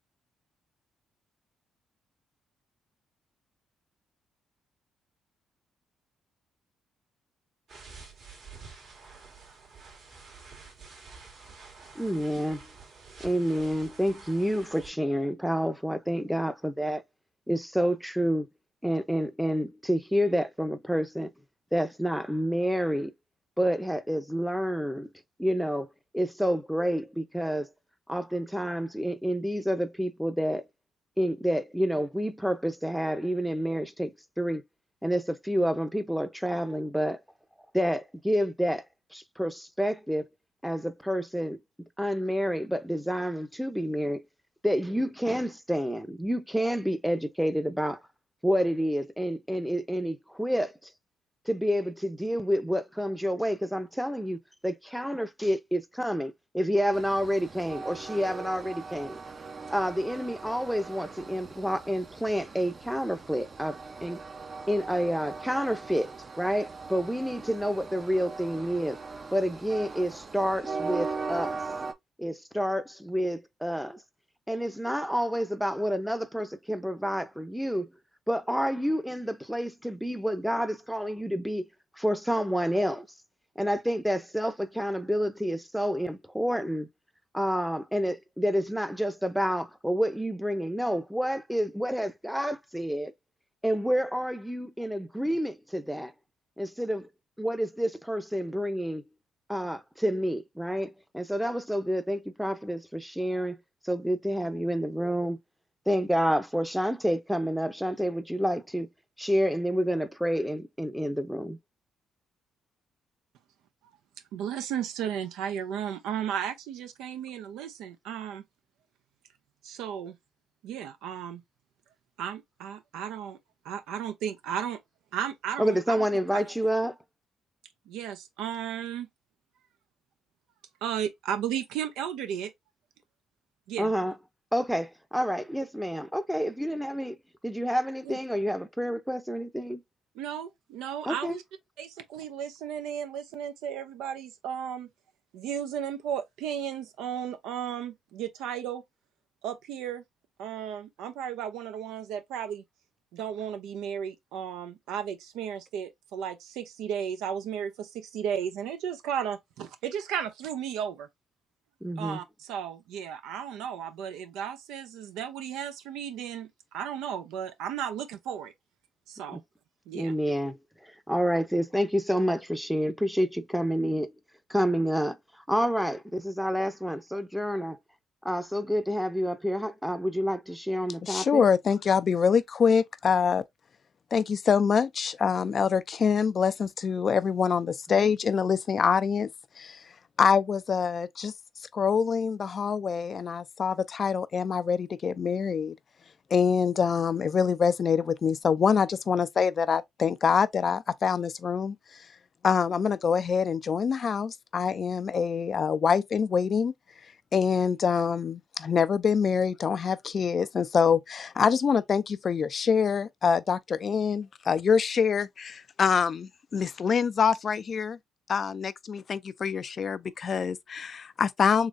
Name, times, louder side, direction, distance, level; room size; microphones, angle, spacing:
sound 1, 7.7-14.9, right 4 dB, 65° right, 1.8 m, -49 dB
voice 1, 12.0-12.6 13.2-17.0 17.5-18.5 18.8-21.3 21.7-23.1 23.6-25.1 25.4-25.9 26.1-27.7 28.1-30.7 31.2-34.6 35.0-37.2 37.7-38.8 39.1-40.3 40.6-41.6 42.0-44.2 44.6-48.0 48.4-50.7 51.5-59.2 59.7-64.2 64.7-69.0 69.3-71.6 72.2-74.0 74.5-77.9 78.3-81.7 82.0-83.1 83.6-86.9 87.3-93.1 93.6-96.1 96.6-97.1 97.4-99.0 99.5-103.6 103.8-105.4 105.9-108.9 109.2-111.6 125.6-127.0 133.8-134.1 134.5-137.2 137.4-139.8 141.1-141.4 161.8-162.2 169.3-169.4 169.9-174.1 174.5-175.2 175.5-177.8 178.2-181.4 188.0-188.1, equal, ahead, 0.6 m, -29 dB
Train, 56.9-71.9, right 4 dB, 45° right, 0.6 m, -39 dB
voice 2, 114.3-118.4 119.6-120.2 120.6-121.4 122.2-123.4 123.6-124.8 125.1-126.1 126.3-126.4 127.9-129.1 130.8-132.5 133.7-133.9 138.0-138.2 140.1-141.4 141.8-144.9 145.3-148.8 149.4-150.0 150.4-152.6 153.1-161.1 162.0-168.5 169.1-169.4 169.9-170.1, right 9 dB, 85° right, 0.6 m, -34 dB
voice 3, 181.0-183.4 184.1-189.3 189.6-189.8 190.2-191.3 191.7-195.8 196.3-201.8 202.4-206.7 207.3-218.0 218.3-221.7, left 6 dB, 50° left, 0.3 m, -25 dB
3.8 x 3.0 x 2.5 m
supercardioid pair, 60°, 0 cm